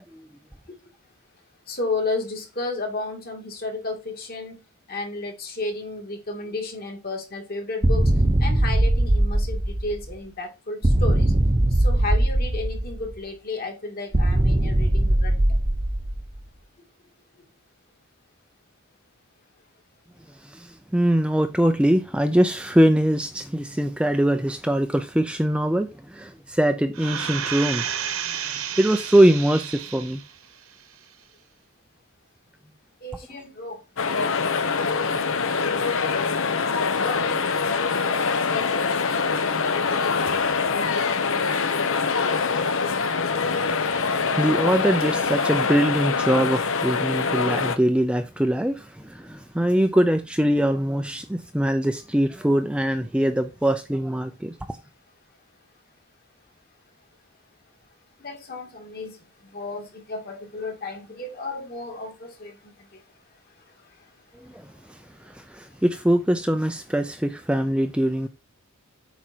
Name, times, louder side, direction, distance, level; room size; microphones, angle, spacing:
voice 1, 1.7-4.5 4.9-8.0 8.4-11.3 11.8-15.3 33.0-33.8 34.1-36.2 37.0-38.9 58.2-59.2 59.5-62.5, left 2 dB, 45° left, 2.6 m, -33 dB
sound 1, 7.8-10.1 10.8-13.1 14.1-16.4, right 1 dB, 25° right, 0.8 m, -20 dB
voice 2, 20.5-27.8 28.4-30.2 43.7-54.5 64.5-64.6 65.3-68.3, right 1 dB, 5° right, 0.5 m, -22 dB
sound 2, 26.9-30.3 30.8-30.9, right 8 dB, 70° right, 1.3 m, -31 dB
sound 3, 34.0-47.8, left 5 dB, 65° left, 1.0 m, -24 dB
8.5 x 5.1 x 4.5 m
head